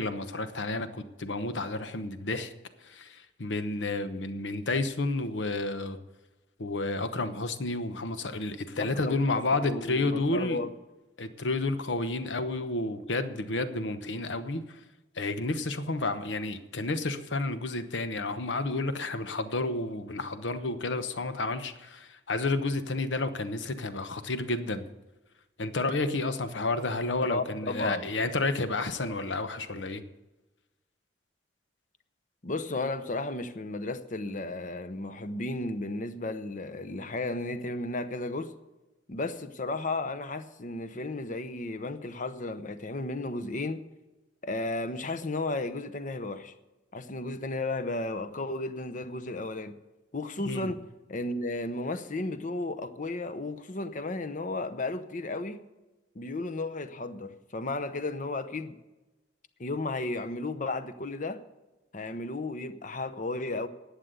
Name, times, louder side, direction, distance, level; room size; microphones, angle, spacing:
voice 1, 0.0-2.5 2.8-6.0 6.6-10.6 11.2-14.8 15.1-24.9 25.6-30.0 50.4-50.7, left 2 dB, 85° left, 1.0 m, -31 dB
voice 2, 8.8-10.7 27.2-28.1 32.4-38.5 39.1-43.8 44.4-46.5 46.9-49.8 50.1-50.8 51.1-55.6 56.1-58.7 59.6-61.4 61.9-63.7, left 2 dB, 45° left, 0.8 m, -34 dB
11.5 x 8.3 x 8.1 m
head